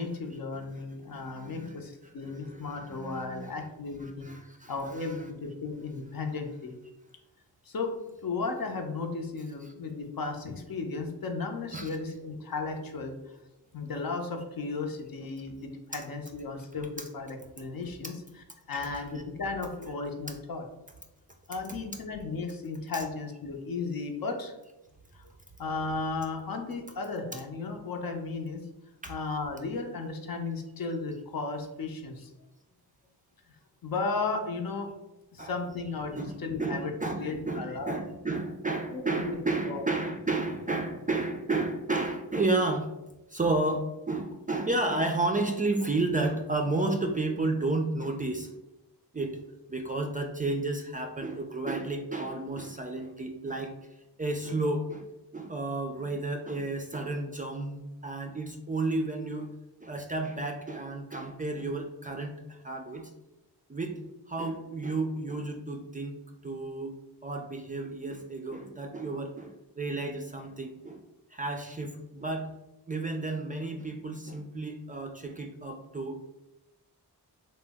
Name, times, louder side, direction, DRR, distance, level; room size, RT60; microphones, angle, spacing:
voice 1, 0.0-4.3 4.7-6.7 7.7-7.9 8.2-13.4 13.7-18.1 18.7-20.6 21.5-24.5 25.1-25.3 25.6-28.6 29.1-32.3 33.8-34.9 35.3-36.9 37.2-38.0 38.9-39.4 39.7-39.8, left 3 dB, 60° left, 4 dB, 0.6 m, -35 dB
voice 2, 1.0-1.8 2.2-3.5 4.0-5.2 9.6-9.7 11.7-12.0 22.9-23.0 29.0-29.1 35.4-35.5 36.1-42.9 43.3-48.5 49.1-49.4 49.7-53.8 54.2-55.1 55.3-59.5 59.8-63.1 63.7-66.2 66.4-71.0 71.3-72.5 72.9-76.2, right 2 dB, 20° right, 3 dB, 0.3 m, -32 dB
2.8 x 2.0 x 3.4 m, 0.94 s
cardioid pair, 50°, 40 cm